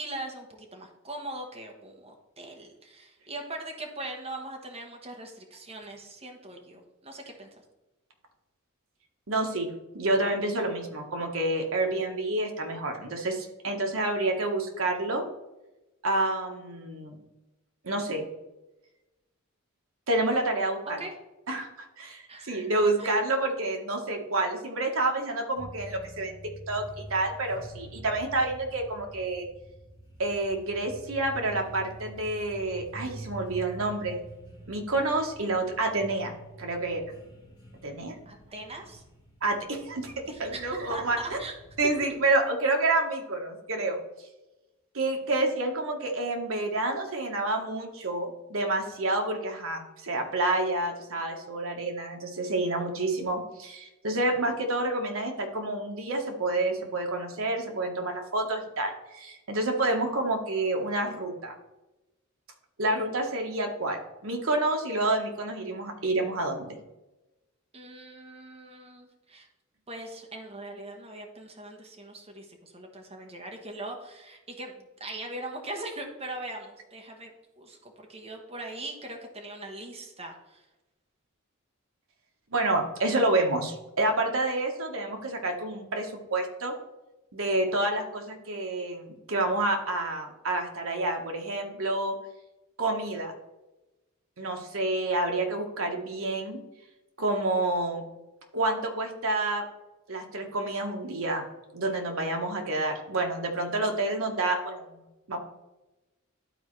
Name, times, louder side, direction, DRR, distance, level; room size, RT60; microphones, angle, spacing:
voice 1, 0.0-7.5 20.9-21.1 22.3-22.5 23.0-23.1 38.3-39.0 40.3-41.6 42.0-42.1 67.7-69.5 69.9-77.3 77.6-80.6, right 2 dB, 30° right, 2 dB, 1.0 m, -40 dB
voice 2, 9.3-15.2 16.0-17.2 17.8-18.2 20.1-21.0 21.5-29.5 30.2-34.2 34.7-36.3 36.6-37.0 37.8-38.2 39.4-41.4 41.8-44.0 44.9-61.5 62.8-66.7 82.5-86.8 87.3-92.2 92.8-93.3 94.4-96.6 97.2-98.0 98.5-99.6 100.1-101.4 101.7-105.4, right 2 dB, 75° right, 3 dB, 1.2 m, -29 dB
sound 1, 25.6-42.4, right 1 dB, 20° left, 2.5 m, -47 dB
12.0 x 4.3 x 3.2 m, 1.0 s
head